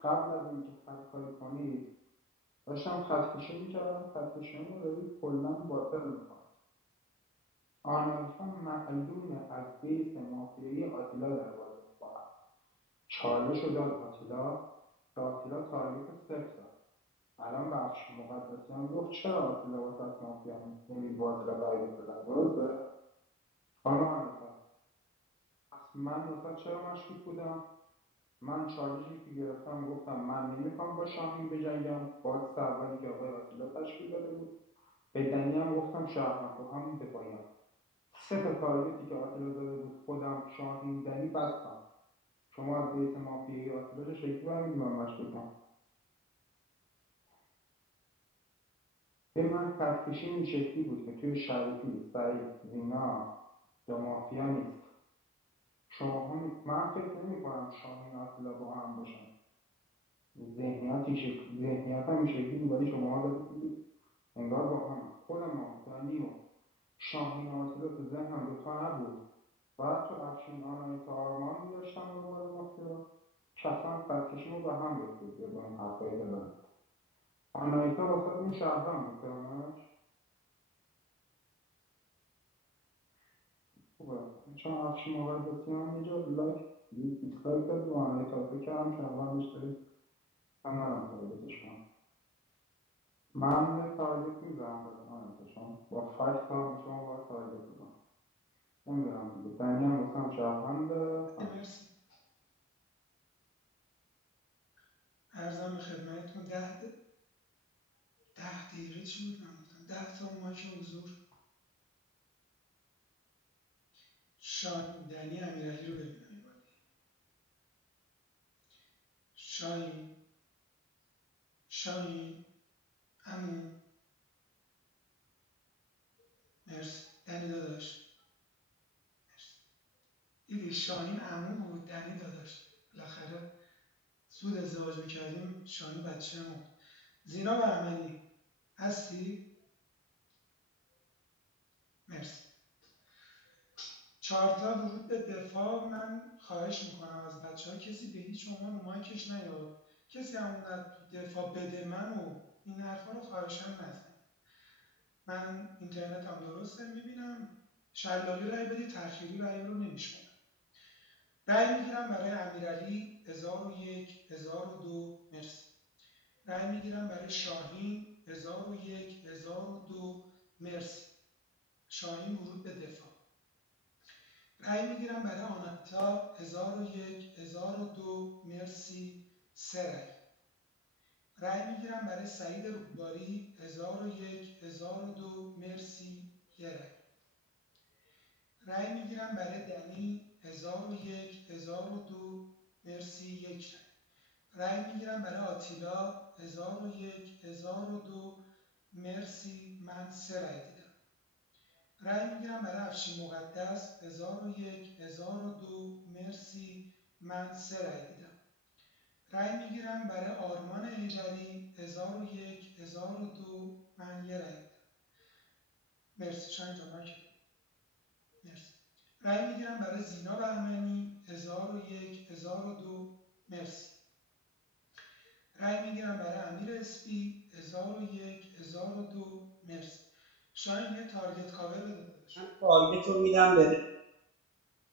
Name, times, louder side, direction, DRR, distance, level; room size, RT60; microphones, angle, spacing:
voice 1, 0.0-1.8 2.7-6.4 7.8-11.7 12.0-12.2 13.1-14.5 15.2-16.0 16.3-16.7 17.4-22.8 23.8-24.5 25.9-27.6 28.4-34.5 35.1-37.4 38.1-41.8 42.5-45.5 49.3-53.2 53.9-54.7 55.9-59.2 60.3-63.7 64.4-66.3 67.0-69.1 69.8-73.0 73.6-76.5 77.5-79.7 84.0-86.6 86.9-89.7 90.6-91.7 93.3-97.9 98.9-101.5, equal, 25° left, -3 dB, 0.6 m, -36 dB
voice 2, 101.4-101.9 105.3-106.9 108.4-111.1 113.9-114.0 114.4-116.5 119.4-120.1 121.7-122.4 123.2-123.7 126.7-127.9 129.4-129.5 130.5-132.6 132.9-133.4 134.3-138.1 138.8-139.4 142.1-142.4 143.1-143.4 143.8-149.7 150.1-150.8 151.1-152.4 152.6-154.1 154.6-154.7 155.3-157.5 157.9-160.2 160.7-161.1 161.5-165.6 166.4-170.2 170.6-171.0 171.9-173.1 174.0-174.3 174.6-179.1 179.6-180.0 181.4-186.2 186.6-186.9 188.6-192.4 192.8-193.8 194.5-198.3 198.9-200.9 202.0-206.8 207.2-208.3 209.3-213.7 214.0-214.6 216.2-217.1 218.4-218.7 219.2-223.1 223.5-223.9 224.9-225.2 225.5-230.3 230.5-232.4, left 1 dB, 75° left, -1 dB, 0.8 m, -40 dB
voice 3, 232.4-233.7, right 4 dB, 40° right, -1 dB, 0.3 m, -24 dB
2.6 x 2.4 x 3.7 m, 0.81 s
head